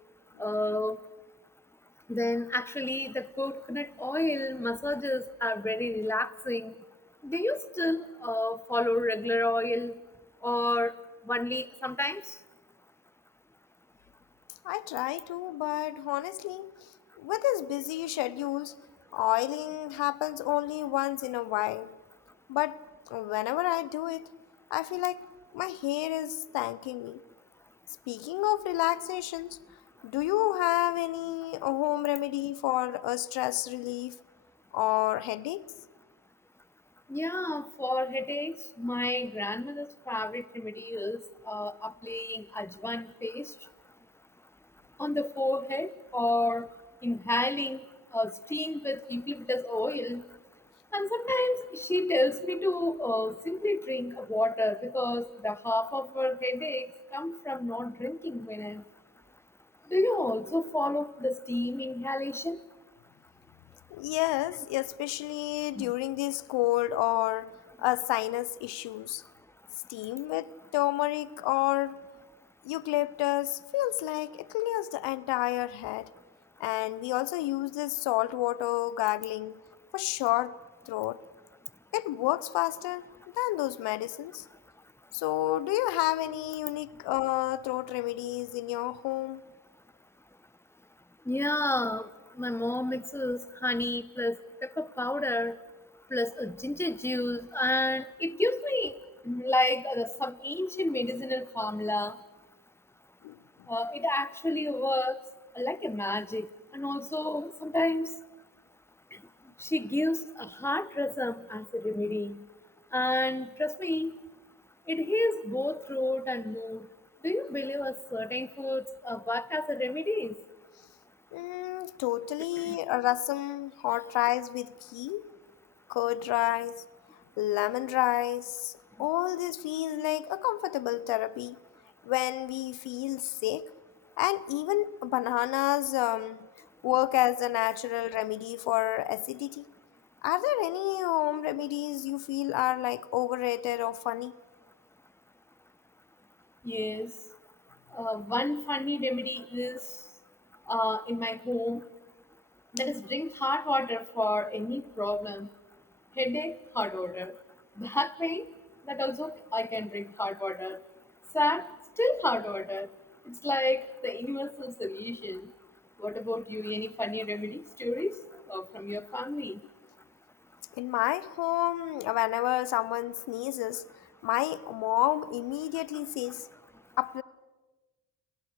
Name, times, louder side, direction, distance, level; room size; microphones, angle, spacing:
voice 1, 0.4-1.0 2.1-6.7 7.2-10.0 10.4-10.9 11.3-12.3 37.1-43.5 45.0-46.7 47.0-47.8 48.1-50.2 50.9-58.8 59.9-62.6 65.8-65.9 91.3-92.1 92.4-94.4 94.6-95.6 96.1-98.9 99.2-102.2 103.7-105.2 105.5-106.5 106.7-108.1 109.6-112.4 112.9-114.2 114.9-116.9 117.2-120.3 122.6-122.8 146.6-147.1 147.9-149.8 150.7-151.8 152.7-155.5 156.2-157.3 157.8-158.5 158.9-160.8 161.3-161.7 162.0-162.9 163.3-165.5 166.0-168.2 168.5-169.6, left 1 dB, 5° left, 1.3 m, -30 dB
voice 2, 14.6-16.7 17.2-18.7 19.1-21.9 22.5-22.8 23.1-24.3 24.7-25.2 25.5-27.2 28.1-29.6 30.0-34.1 34.7-35.6 63.9-67.5 67.8-69.2 69.9-72.0 72.6-76.1 76.6-79.6 79.9-80.6 80.9-81.2 81.9-83.0 83.3-84.4 85.1-89.4 103.2-103.4 121.3-125.3 125.9-126.8 127.4-128.7 129.0-131.6 132.1-133.7 134.2-136.4 136.8-139.6 140.2-144.3 170.8-173.8 174.2-176.4 177.0-177.2, left 17 dB, 85° left, 0.7 m, -29 dB
29.5 x 24.5 x 6.5 m
supercardioid pair, 50°, 41 cm